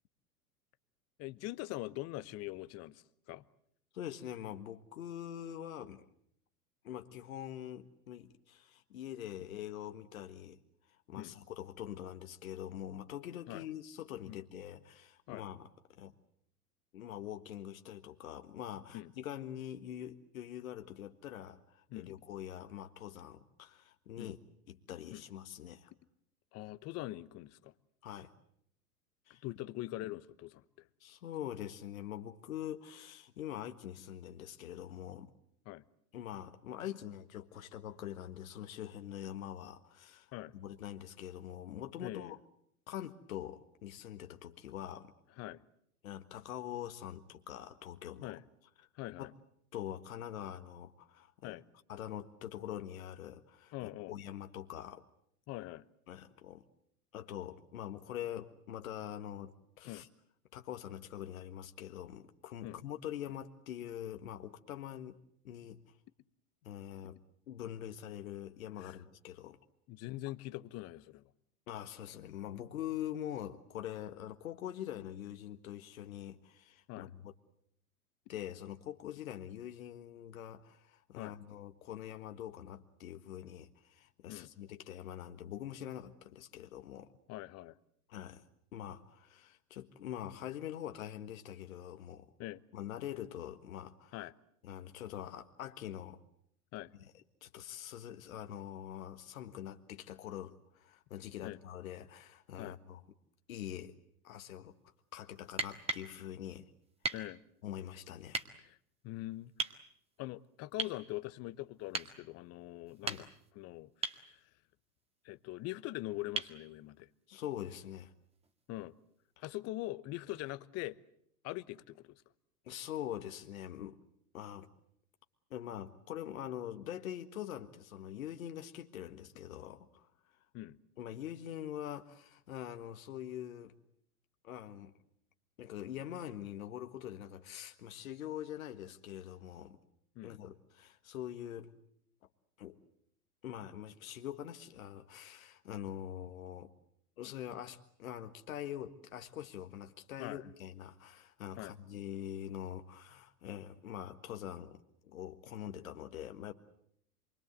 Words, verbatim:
え、淳太さんはどんな趣味をお持ちなんですか？そうですね。まあ僕は、まあ基本、い家で映画を見たり、まあするうん。ことがほとんどなんですけれども、まあ時はい。々外にうん。出て、はい。まあ、えまあウォーキングしたりとか、まあ時うん。間に余裕余裕がある時だったら、え旅うん。行や、まあ登山うん。に行ったりしうん。ますね。ああ、登山に行くんですか？はい。どういったところ行かれるんですか、登山って。そうですね。まあ僕、今愛知に住んでるんですけれども、はい。まあ、まあ愛知には一応越したばっかりなんで、その周辺の山ははい。登れないんですけれども、もともええ。と関東に住んでた時は、はい。いや高尾山とか東京はい。の、あはいはい。とは神奈川のはい。え秦野ってところにあるうんえ大うん。山とか、はいはい。えっと、あと、まあもうこれ、またあの、うん。高尾山の近くにありますけど、く、うん。雲取山っていう、まあ奥多摩に、えー分類される山があるんですけど、全然聞いたことないよ、それは。ああ、そうですね。まあ僕もこれ、あの高校時代の友人と一緒に、まあ、はい。登って、その高校時代の友人が、はい。あの、この山どうかなっていうふうにうん。進めてきた山なんで、僕も知らなかったんですけれども、はいはい。はい。まあ、ちょっと、まあ、初めの方は大変でしたけれども、ええ。まあ、慣れると、まはい。あ、あの、ちょうどあ秋の、はい。えーちょっと涼、あのー寒くなってきた頃の時期だったええ。ので、はい。あの、いい汗をかけたかなっていうふうにええ。思いましたね。うん。あの、高尾山って私も行ったことあるんですけど、あの、なんだ、あの、えっと、リフトで登れますよね、上まで。そうですね。うん。あそこをリフトじゃなくて、歩いていくってことですか？そうですね。まあ、まあ、これも、あの、大体登山ってその友人が仕切ってるんですけど、うん。まあ、友人は、あの、そういう、あの、なんか山に登ることで、なんか、まあ、修行じゃないですけれども、なんか、うん。そういう、まあ、まあ、修行かなし、あ、あのー、そういう足、あの、鍛えよう、足腰をなんか鍛えようみたはいな、あの、感はじの、えーまあ、登山を好んでたので、まあ、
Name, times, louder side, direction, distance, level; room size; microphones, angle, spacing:
voice 1, 1.2-3.4 11.2-11.3 13.5-13.7 14.2-14.4 15.3-15.4 18.9-19.1 21.9-22.1 24.2-24.3 25.1-25.2 26.5-27.7 29.4-30.9 35.6-35.8 40.3-40.5 42.0-42.4 45.4-45.6 48.2-48.4 49.0-49.3 51.4-51.6 53.7-54.1 55.5-55.8 59.9-60.0 62.6-62.8 68.8-69.0 69.9-71.2 76.9-77.1 81.2-81.4 84.3-84.5 87.3-87.8 92.4-92.6 94.1-94.3 96.7-96.9 101.4-101.6 102.6-102.8 107.1-107.4 108.6-108.8 109.0-109.5 110.2-113.3 113.5-114.4 115.2-117.1 118.7-118.9 119.4-121.0 121.4-122.2 130.5-130.8 140.1-140.4 150.2-150.4 151.6-151.8, left 17 dB, 35° left, 1.1 m, -43 dB
voice 2, 3.9-6.0 6.8-10.6 11.1-16.1 16.9-24.4 24.7-25.9 28.0-28.3 29.3-29.4 31.0-35.3 36.1-42.4 42.9-45.1 46.0-48.4 49.2-49.3 49.7-51.6 51.9-55.0 56.1-56.6 57.1-60.1 60.5-65.2 65.4-65.8 66.6-67.2 67.5-69.6 71.7-77.3 78.3-87.1 88.1-88.4 88.7-92.3 92.7-94.2 94.6-96.2 97.4-103.0 103.5-104.0 104.2-104.7 105.1-106.7 107.6-108.4 113.0-113.2 117.3-118.1 122.6-124.0 124.3-124.7 125.5-130.1 131.0-133.7 134.4-134.9 135.6-139.8 140.2-141.7 142.6-142.8 143.4-146.7 147.2-156.5, left 11 dB, 65° left, 1.7 m, -44 dB
sound 1, 105.5-106.1 107.0-107.3 108.3-108.5 109.6-109.8 110.8-111.0 111.9-112.1 112.9-113.5 114.0-114.2 116.4-116.6 118.4-118.5, right 4 dB, 15° right, 2.0 m, -37 dB
27.5 x 22.5 x 8.0 m
figure-of-eight pair, 95°, 45 cm